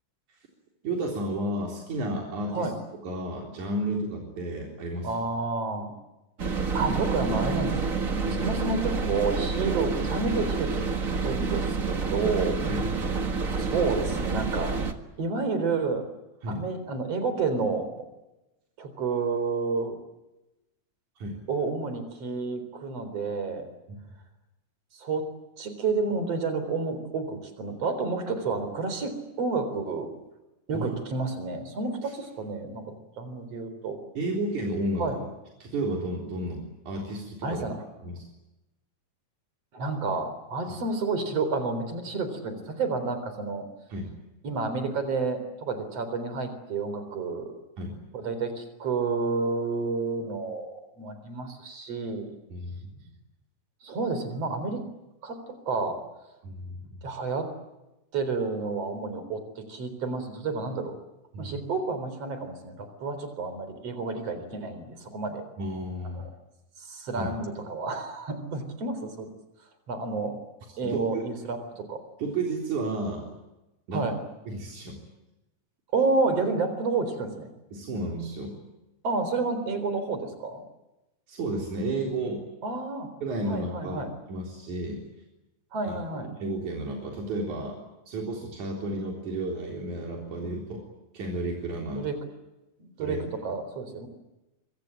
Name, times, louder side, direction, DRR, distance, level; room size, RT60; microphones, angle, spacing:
voice 1, 0.8-5.1 8.3-8.4 12.7-12.9 16.4-16.6 21.2-21.4 23.9-24.0 30.7-30.9 34.2-35.2 35.6-37.7 38.0-38.2 43.9-44.1 47.8-48.0 52.5-52.9 56.4-57.0 61.3-61.6 65.6-66.3 67.2-67.3 70.8-71.3 72.2-73.3 73.9-74.1 74.5-75.0 77.7-78.6 81.3-82.4 83.2-85.0 85.8-87.8 88.1-90.9 91.1-92.1 93.0-93.2, right 1 dB, 85° right, 0 dB, 5.3 m, -32 dB
voice 2, 5.0-5.9 6.7-8.1 8.4-10.8 11.2-12.6 13.6-14.7 15.2-16.0 16.5-17.9 18.8-20.0 21.5-23.7 24.9-25.3 25.6-30.1 30.7-34.0 35.0-35.1 37.4-37.8 39.7-43.7 44.4-47.5 48.1-52.3 53.8-54.8 55.2-56.0 57.0-57.5 58.1-60.9 61.4-65.4 66.1-66.2 66.8-69.3 69.9-70.4 70.8-72.0 73.9-74.2 75.9-77.5 79.0-80.6 82.6-83.1 83.5-84.1 85.7-86.3 91.9-92.1 92.8-94.1, right 3 dB, 55° right, 9 dB, 5.0 m, -30 dB
sound 1, 6.4-14.9, right 4 dB, 30° right, 1.8 m, -28 dB
26.5 x 24.0 x 8.9 m, 0.97 s
omnidirectional pair, 3.4 m